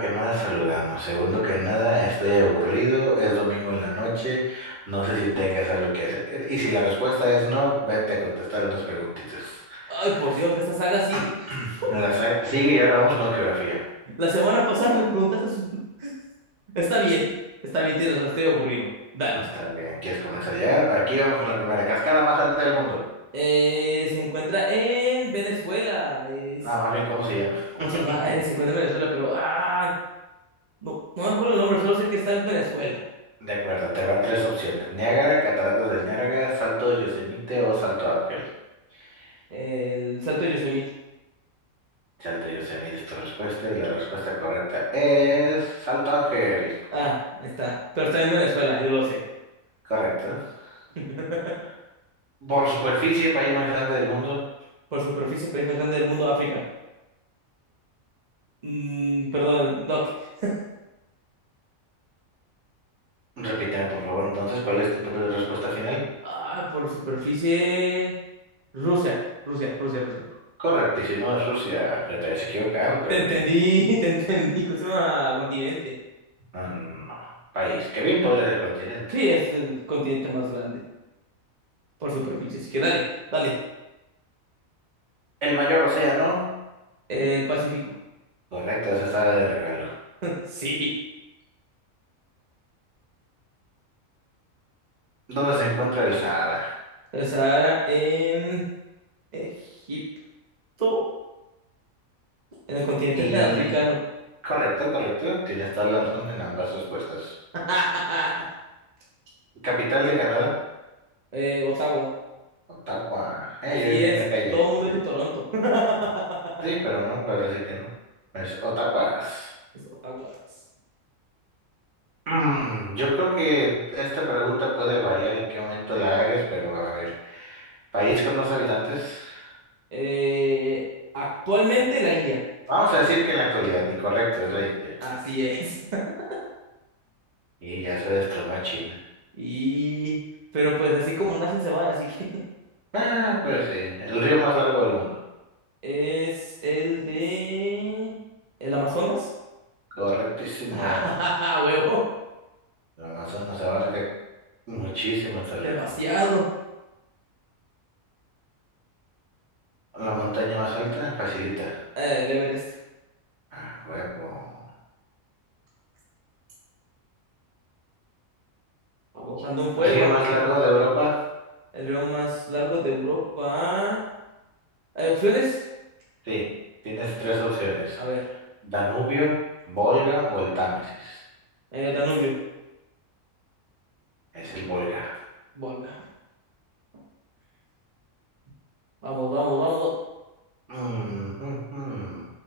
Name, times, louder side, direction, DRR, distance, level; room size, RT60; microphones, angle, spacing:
voice 1, 0.0-10.1 11.1-13.8 19.3-23.0 26.6-28.0 33.4-38.5 38.9-39.3 42.2-46.8 49.8-50.8 52.4-54.4 63.4-66.0 70.6-73.4 74.9-75.0 76.5-77.3 77.5-79.1 85.4-86.6 88.5-90.0 95.3-96.7 103.2-103.8 104.4-107.3 109.6-110.5 112.7-114.6 116.6-117.9 118.3-119.5 122.3-129.5 132.7-135.0 137.6-139.0 142.9-145.2 150.0-151.2 153.0-154.1 154.7-155.9 159.9-161.8 163.5-164.7 169.8-171.2 176.2-176.5 176.8-178.0 178.6-179.4 179.7-181.2 184.3-185.1 190.7-192.3, equal, 60° right, -8 dB, 1.8 m, -25 dB
voice 2, 9.9-11.3 14.2-16.1 16.7-17.3 17.7-18.9 19.1-19.4 23.3-26.6 27.7-29.9 30.8-33.0 39.5-40.9 46.9-49.2 51.0-51.6 54.9-56.6 58.6-60.1 60.4-60.6 66.2-68.1 68.7-69.2 69.5-70.2 73.1-75.9 79.1-80.8 82.0-83.0 83.3-83.6 87.1-87.9 90.2-91.0 97.1-98.6 99.3-99.5 99.9-100.0 100.8-101.1 102.7-104.0 107.7-108.4 111.3-112.1 113.6-114.2 114.5-116.2 120.0-120.3 129.9-130.8 131.1-132.4 135.0-136.1 139.4-140.2 140.5-142.3 145.8-148.2 148.6-149.3 150.7-152.1 155.6-156.5 162.0-162.6 169.1-170.4 171.7-174.0 174.9-175.6 178.0-178.3 181.7-182.4 185.6-186.0 189.0-190.0, equal, 40° right, -5 dB, 0.8 m, -25 dB
4.0 x 2.6 x 4.0 m, 0.99 s
omnidirectional pair, 1.4 m